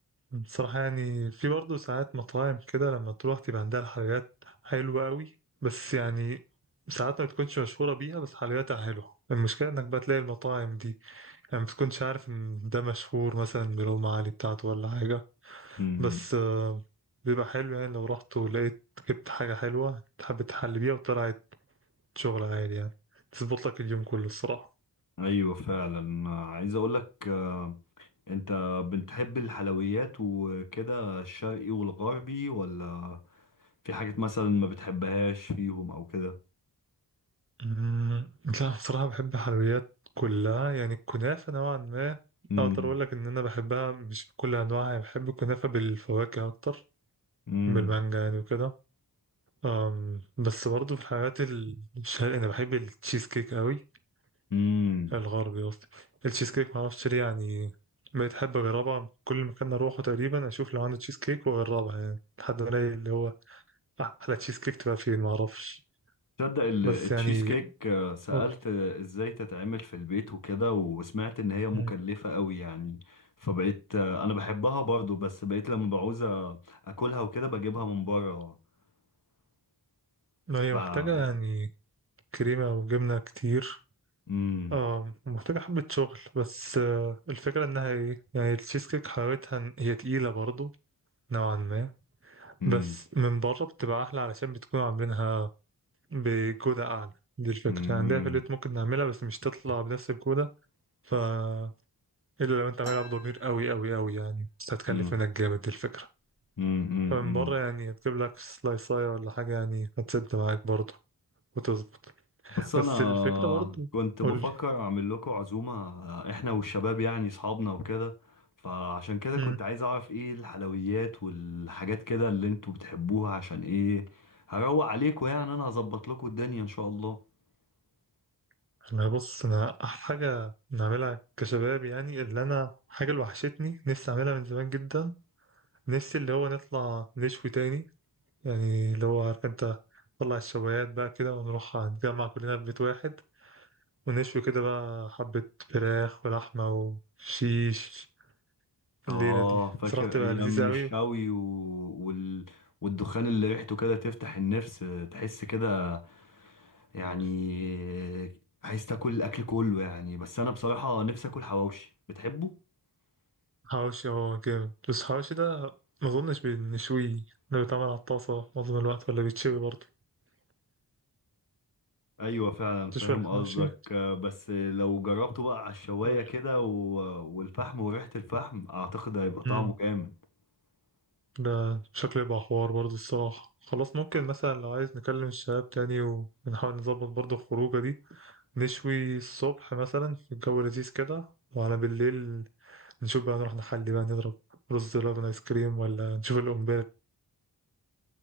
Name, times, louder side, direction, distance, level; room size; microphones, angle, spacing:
voice 1, 0.3-5.3 5.6-6.4 6.9-16.8 17.2-18.7 19.1-21.3 22.2-22.9 23.3-24.7 37.6-39.8 40.2-42.2 42.6-46.8 47.7-48.7 49.6-53.8 55.1-57.7 58.1-63.6 64.0-65.8 66.8-67.7 68.3-68.4 71.7-71.9 80.5-81.7 82.3-83.8 84.7-90.7 91.3-91.9 92.2-95.5 96.1-100.5 101.0-101.7 102.4-106.1 107.1-111.0 111.6-111.8 112.4-113.9 114.2-114.5 119.4-119.6 128.8-135.1 135.9-137.9 138.4-139.8 140.2-143.1 143.4-143.7 144.1-145.4 145.7-148.1 149.1-149.6 149.9-150.9 163.7-165.7 166.0-167.2 167.5-169.8 172.9-173.7 176.0-176.2 179.4-179.7 181.4-191.3 191.5-194.3 194.7-196.8, right 4 dB, 35° right, 0.8 m, -30 dB
voice 2, 15.8-16.2 25.2-33.2 33.8-36.3 42.5-42.9 47.5-47.9 54.5-55.2 66.4-78.5 80.7-81.2 84.3-84.8 92.6-92.9 97.7-98.4 104.9-105.1 106.6-107.5 112.6-118.1 118.6-124.2 124.5-127.2 149.1-158.3 158.6-161.9 162.1-162.5 172.2-180.1, left 3 dB, 50° left, 1.6 m, -31 dB
sound 1, 102.8-104.4 104.8-104.9 105.1-105.7 106.3-106.5 107.2-107.4 107.8-108.3, left 1 dB, 5° right, 3.9 m, -49 dB
8.2 x 4.1 x 5.1 m
wide cardioid pair, 50°, 40 cm